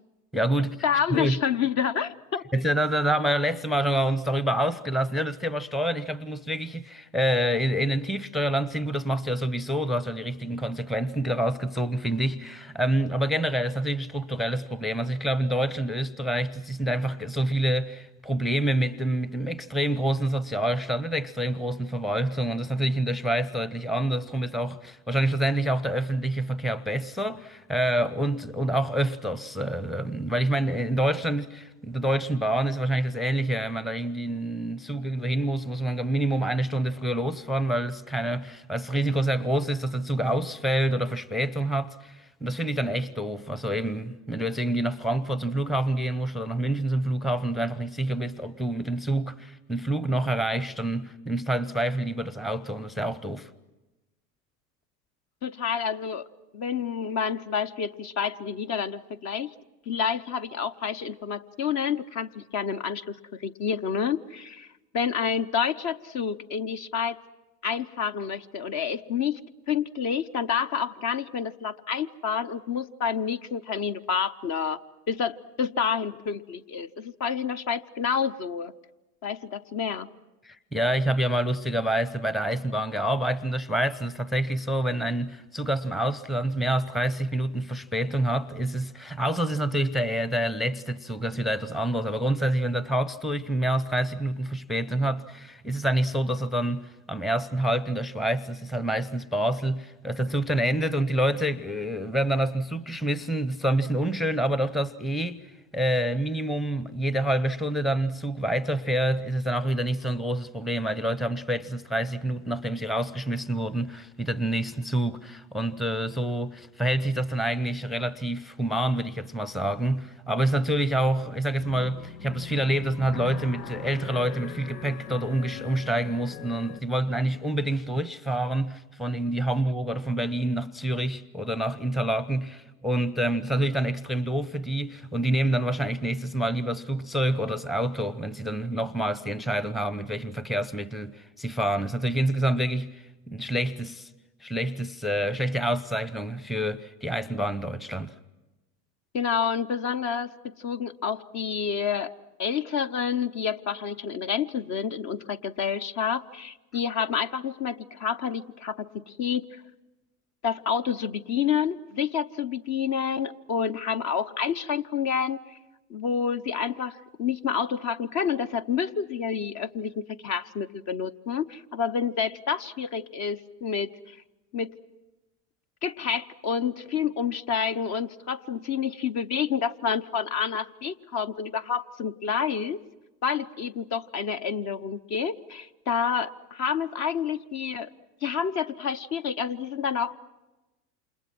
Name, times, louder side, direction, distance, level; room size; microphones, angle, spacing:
voice 1, 0.3-1.4 2.5-53.5 80.4-144.1 144.4-148.1, right 1 dB, ahead, 0.8 m, -27 dB
voice 2, 0.8-2.4 55.4-56.3 56.5-59.5 59.9-64.7 64.9-67.2 67.6-69.4 69.7-74.8 75.1-78.7 79.2-80.1 149.1-152.1 152.4-159.6 160.4-165.6 165.9-174.2 174.5-174.7 175.8-182.8 183.2-187.9 188.2-190.2, left 7 dB, 35° left, 0.9 m, -29 dB
sound 1, 121.6-126.8, left 8 dB, 85° left, 1.0 m, -40 dB
29.0 x 27.5 x 6.1 m
hypercardioid pair, 90°, 50 cm